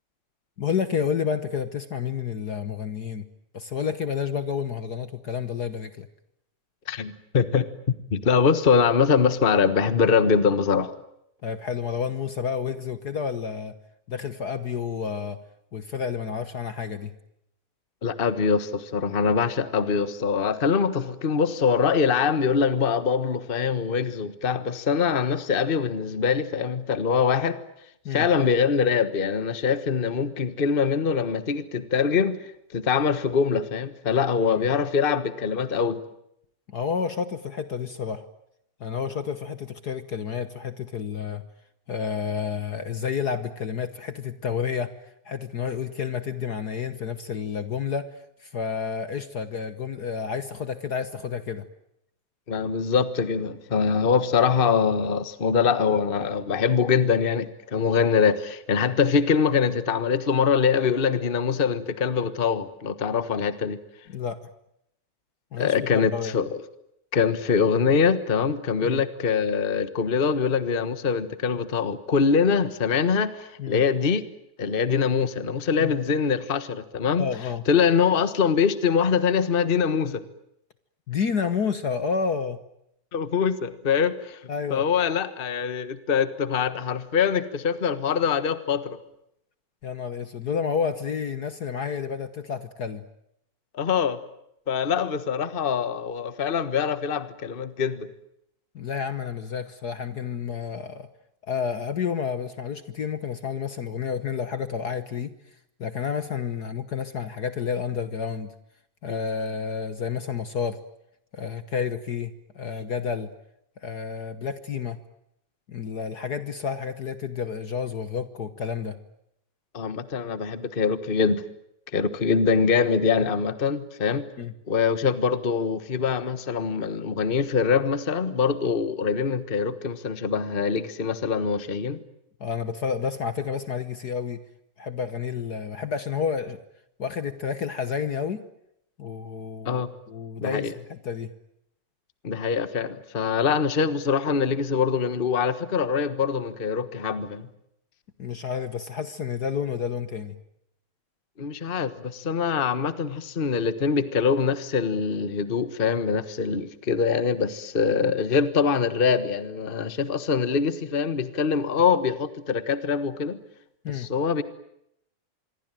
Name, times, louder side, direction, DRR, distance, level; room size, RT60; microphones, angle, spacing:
voice 1, 0.6-3.2 3.5-6.1 11.4-13.7 14.1-15.4 15.7-17.1 28.0-28.3 34.5-34.7 36.7-38.2 38.8-41.4 41.9-51.7 64.1-64.5 65.5-66.4 68.8-69.0 73.6-73.8 75.8-75.9 77.2-77.6 81.1-82.6 84.5-84.8 89.8-93.1 98.7-101.1 101.4-108.5 109.0-110.8 111.3-113.3 113.8-115.0 115.7-119.0 124.4-124.5 132.4-134.4 134.8-136.6 137.0-138.4 139.0-141.3 148.2-150.4 163.8-164.1, left 6 dB, 60° left, 12 dB, 1.0 m, -30 dB
voice 2, 6.9-7.7 8.1-10.9 18.0-27.6 28.1-32.4 32.7-36.0 52.5-63.8 65.6-66.6 67.1-74.2 74.6-77.3 77.7-80.2 83.1-84.4 84.7-89.0 93.7-94.2 94.7-98.1 119.7-121.4 121.9-124.2 124.7-132.0 139.6-139.9 140.4-140.7 142.2-147.5 151.4-163.4 163.9-164.4, left 6 dB, 90° left, 13 dB, 0.4 m, -23 dB
26.5 x 22.5 x 9.1 m, 0.77 s
omnidirectional pair, 3.4 m